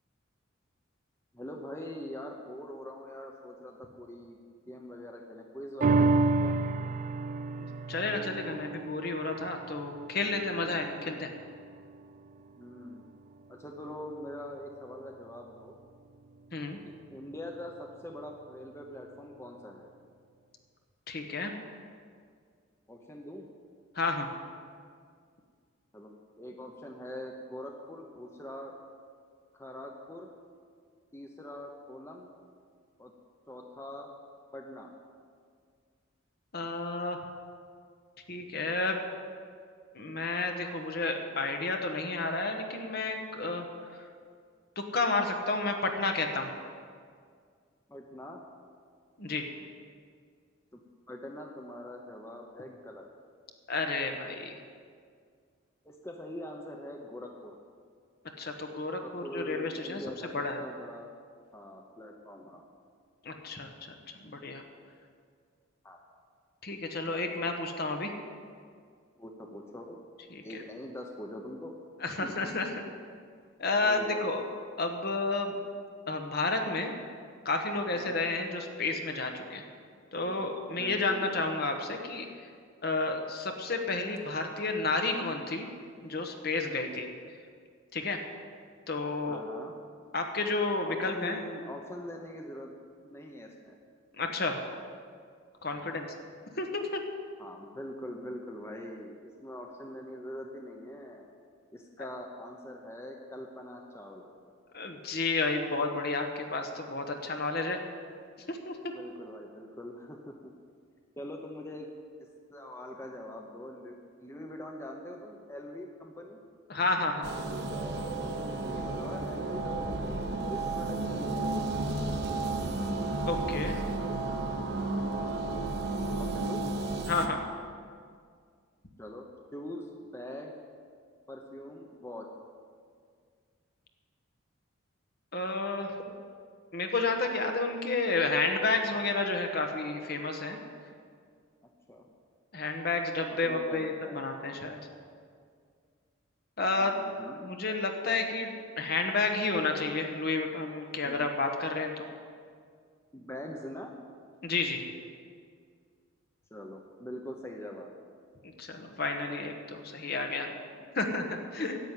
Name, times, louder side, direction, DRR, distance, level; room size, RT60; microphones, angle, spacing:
voice 1, 1.3-4.4 4.7-6.6 10.9-11.2 12.6-13.0 13.5-15.8 17.1-19.9 22.9-23.5 25.9-26.1 26.4-28.7 29.5-30.3 31.1-32.3 33.0-33.1 33.5-34.1 34.5-34.9 43.5-43.6 47.9-48.4 50.7-50.8 51.1-53.1 55.8-57.6 58.9-61.1 61.5-62.6 65.8-66.0 69.2-70.0 70.4-71.8 72.1-72.4 73.8-74.2 77.9-78.3 80.8-81.3 89.3-89.8 90.8-92.7 93.0-93.8 95.7-96.0 97.4-101.3 101.7-104.3 108.9-110.3 111.2-111.9 112.2-116.4 118.7-120.2 120.5-121.8 125.3-125.5 126.2-126.7 129.0-129.3 129.5-130.5 131.3-132.3 141.9-142.1 143.4-144.2 146.8-147.4 151.0-151.2 153.1-153.9 156.5-157.9, left 1 dB, 15° left, 1 dB, 0.9 m, -43 dB
sound 1, 5.8-12.5 12.9-13.0, right 3 dB, 40° right, 0.3 m, -31 dB
voice 2, 7.6-11.3 16.5-16.8 21.1-21.5 23.9-24.3 36.5-37.2 38.3-39.0 39.9-44.1 44.8-46.5 49.2-49.5 53.7-54.6 58.4-60.0 60.3-60.6 63.2-64.6 66.6-68.1 70.3-70.6 72.0-72.7 73.6-74.4 74.8-75.6 76.1-76.9 77.4-79.6 80.1-82.5 82.8-85.7 86.0-87.1 87.9-88.2 88.9-89.4 90.1-91.4 94.2-94.6 95.6-96.1 96.6-97.0 102.0-102.1 104.7-107.8 108.5-108.9 116.7-117.3 123.3-123.8 127.1-127.4 135.3-136.0 136.7-140.6 142.5-144.8 146.6-147.0 147.4-151.9 154.4-154.8 158.4-160.5 160.9-161.8, left 3 dB, 50° left, 4 dB, 1.2 m, -31 dB
sound 2, 117.2-127.3, right 2 dB, 55° right, 1.1 m, -32 dB
10.5 x 8.2 x 9.1 m, 2.1 s
head